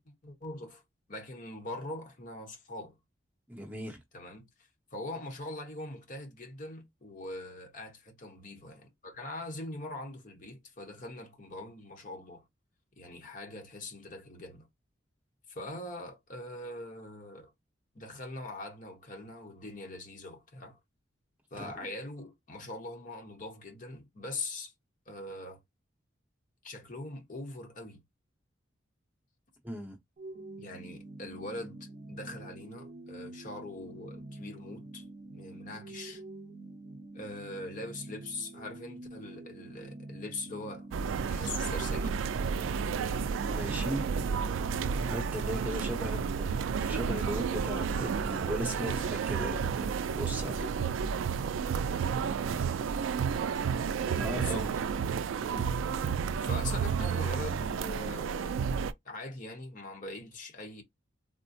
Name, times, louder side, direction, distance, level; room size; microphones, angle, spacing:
voice 1, 0.2-0.8 1.1-3.0 4.1-4.5 4.9-12.4 13.0-14.7 15.5-17.5 17.9-20.8 21.5-24.7 25.1-25.6 26.6-28.0 30.6-35.0 35.3-36.2 37.1-40.9 41.3-42.2 48.3-49.1 54.3-54.7 56.4-58.6 59.0-60.8, left 2 dB, 45° left, 0.9 m, -42 dB
voice 2, 3.5-4.0 21.6-21.9 29.6-30.0 43.5-44.0 44.9-49.9 50.1-51.0 54.1-54.7 55.4-55.7, equal, 10° right, 0.8 m, -37 dB
sound 1, 30.2-45.0, right 2 dB, 50° right, 0.6 m, -46 dB
sound 2, 40.9-58.9, right 6 dB, 85° right, 0.3 m, -31 dB
3.7 x 2.0 x 2.6 m
head